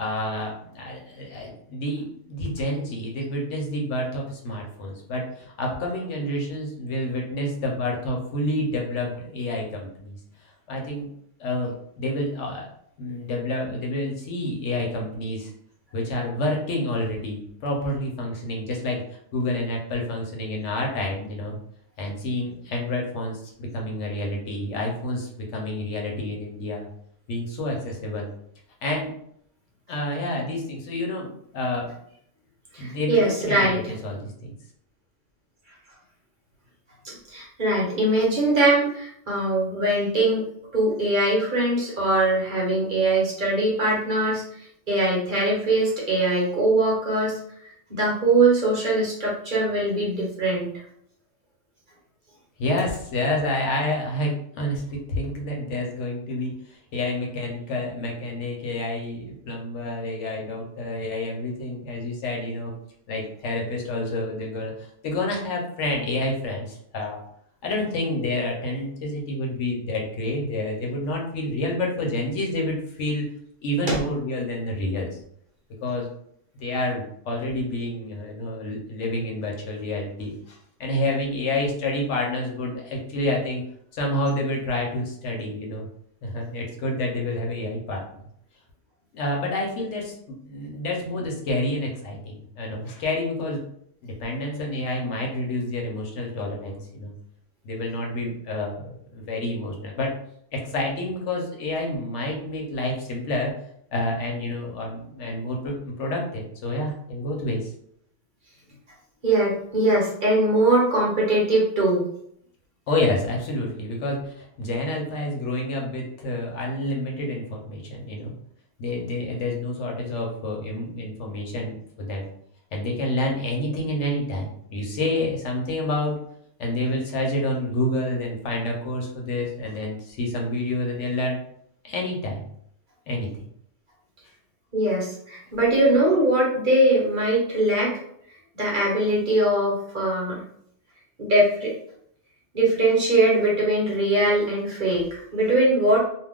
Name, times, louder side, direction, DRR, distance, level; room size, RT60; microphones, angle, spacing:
voice 1, 0.0-10.1 10.7-11.1 11.4-12.7 13.0-15.5 15.9-19.0 19.3-21.6 22.0-26.9 27.3-28.3 28.8-29.1 29.9-31.9 32.8-34.5 52.6-56.5 56.9-62.7 63.1-67.2 67.6-73.3 73.6-75.2 75.8-76.1 76.6-83.6 83.9-85.9 86.2-88.0 89.1-93.6 94.0-97.1 97.6-100.1 100.5-103.5 103.9-107.7 112.9-118.3 118.8-122.3 122.7-126.2 126.6-131.4 131.8-132.4 133.1-133.3, left 1 dB, 80° left, 0 dB, 1.0 m, -28 dB
voice 2, 32.7-33.8 37.0-40.4 40.7-44.4 44.9-47.4 48.0-50.7 73.9-74.0 109.2-112.0 134.7-138.0 138.6-140.4 141.2-141.7 142.5-146.0, right 2 dB, 45° right, -4 dB, 1.0 m, -21 dB
2.4 x 2.4 x 3.4 m, 0.69 s
omnidirectional pair, 1.2 m